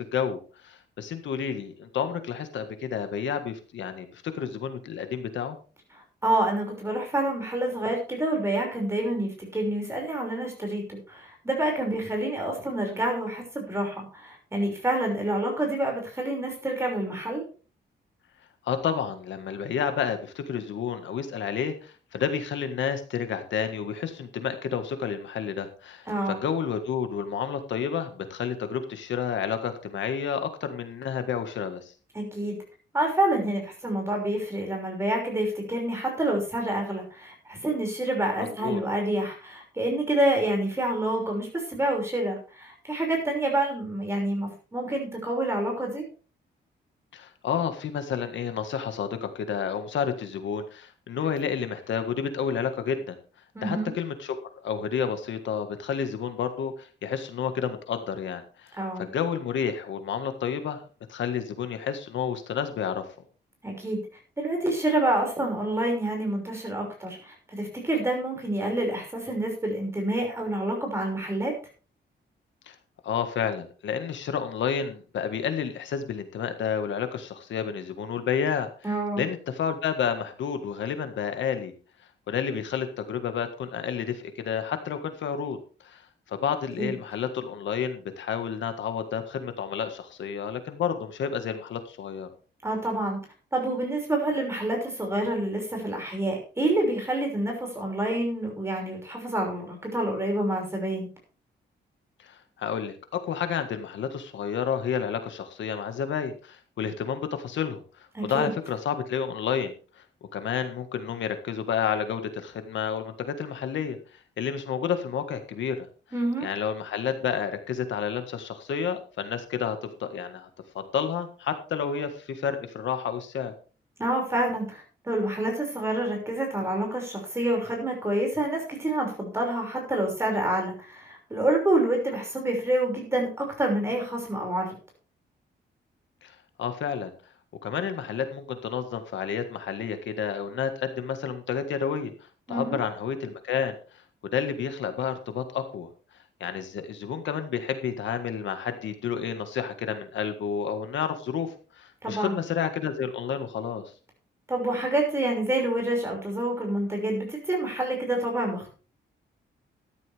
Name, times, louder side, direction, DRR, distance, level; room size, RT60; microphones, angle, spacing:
voice 1, 0.0-5.6 18.6-31.8 38.4-38.8 47.1-53.2 53.6-54.4 54.6-58.7 59.0-60.8 61.1-63.0 72.7-72.8 73.0-78.7 79.2-81.7 82.3-85.6 85.8-86.0 86.3-92.3 102.2-102.9 103.2-107.8 108.2-109.7 110.3-114.0 114.4-115.9 116.4-120.5 120.7-123.5 136.2-137.1 137.6-142.1 142.5-143.8 144.3-145.9 146.4-151.5 151.8-153.8, left 7 dB, 85° left, 8 dB, 1.7 m, -30 dB
voice 2, 6.2-17.4 26.1-26.4 32.1-32.6 32.9-46.1 53.5-53.9 58.7-59.1 63.6-64.1 64.4-71.5 78.8-79.3 86.8-86.9 92.6-93.2 93.5-101.1 108.1-108.5 116.1-116.5 124.0-134.7 142.5-142.8 152.0-152.4 154.5-158.7, right 1 dB, 15° right, 1 dB, 6.0 m, -28 dB
13.5 x 11.5 x 3.5 m, 0.37 s
wide cardioid pair, 145°, 19 cm